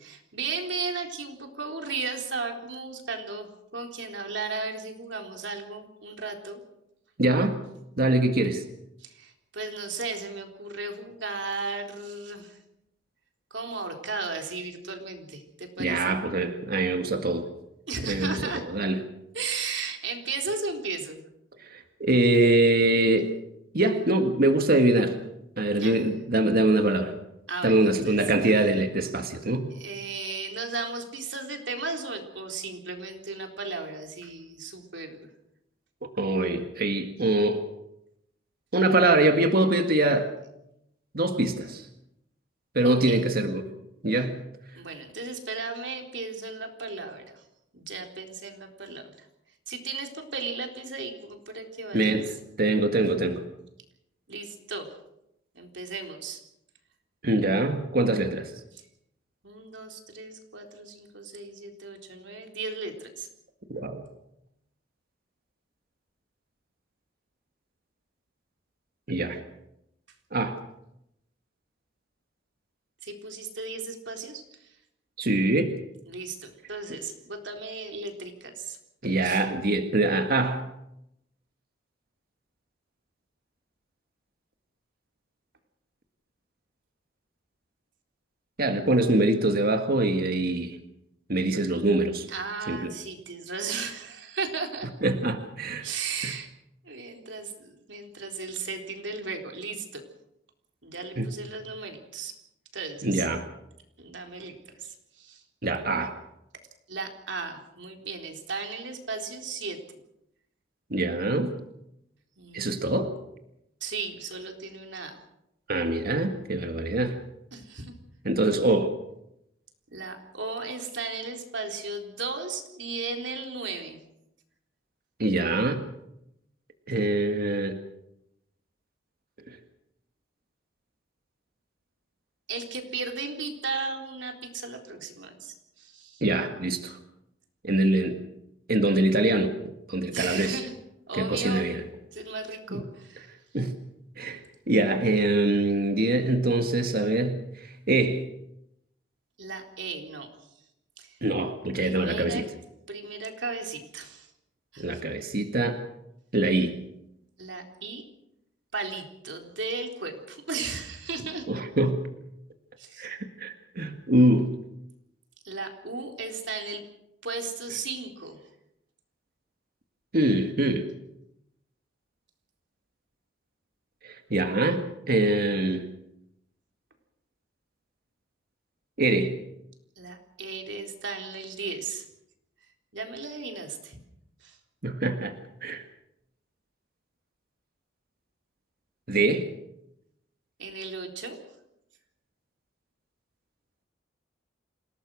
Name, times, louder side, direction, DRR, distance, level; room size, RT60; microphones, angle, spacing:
voice 1, 0.0-6.6 9.0-12.6 13.5-16.2 17.9-18.6 19.3-21.2 25.8-26.1 27.5-28.2 29.7-35.3 42.8-43.2 44.8-47.4 47.7-49.3 49.7-52.2 54.3-55.0 55.5-56.4 58.7-58.8 59.4-63.3 73.0-74.7 76.1-78.8 79.2-79.4 92.3-94.9 95.8-96.5 96.9-100.0 100.8-102.3 102.7-103.2 104.0-105.4 106.9-109.8 112.4-113.0 113.8-115.1 117.5-117.9 119.9-124.0 132.5-136.2 140.1-140.7 141.1-141.7 142.1-143.3 149.4-150.3 151.0-151.2 151.8-152.4 152.9-154.3 154.7-155.0 157.4-158.0 158.7-161.5 162.8-163.1 165.4-166.8 167.2-168.4 180.0-182.0 182.9-184.0 184.4-184.6 190.6-191.4, right 4 dB, 70° right, 3 dB, 4.0 m, -35 dB
voice 2, 7.2-7.6 8.0-8.6 15.8-17.5 18.0-18.4 18.7-19.0 21.7-23.3 23.7-25.2 25.6-27.1 27.6-29.7 36.2-37.6 38.7-40.3 41.1-41.9 42.8-43.7 44.0-44.4 51.9-52.3 52.6-53.4 57.2-58.5 63.7-64.0 69.1-69.4 70.3-70.6 75.2-75.7 79.0-80.6 88.6-90.8 91.3-92.3 92.7-92.9 95.0-95.9 96.2-96.3 101.2-101.3 103.0-103.5 105.6-106.1 110.9-111.5 112.5-113.1 115.7-117.2 118.3-118.9 125.2-125.8 126.9-127.8 136.2-137.0 137.6-138.2 138.7-139.5 139.9-140.6 141.1-141.8 142.7-142.8 143.5-143.8 144.2-144.4 144.7-148.3 151.2-152.5 154.8-155.8 156.3-156.8 161.5-162.0 163.0-164.5 170.1-170.8 174.0-175.9 179.0-179.3 184.8-185.4 185.6-185.8 189.1-189.5, right 2 dB, 55° right, 6 dB, 1.9 m, -24 dB
28.0 x 17.5 x 6.4 m, 0.80 s
head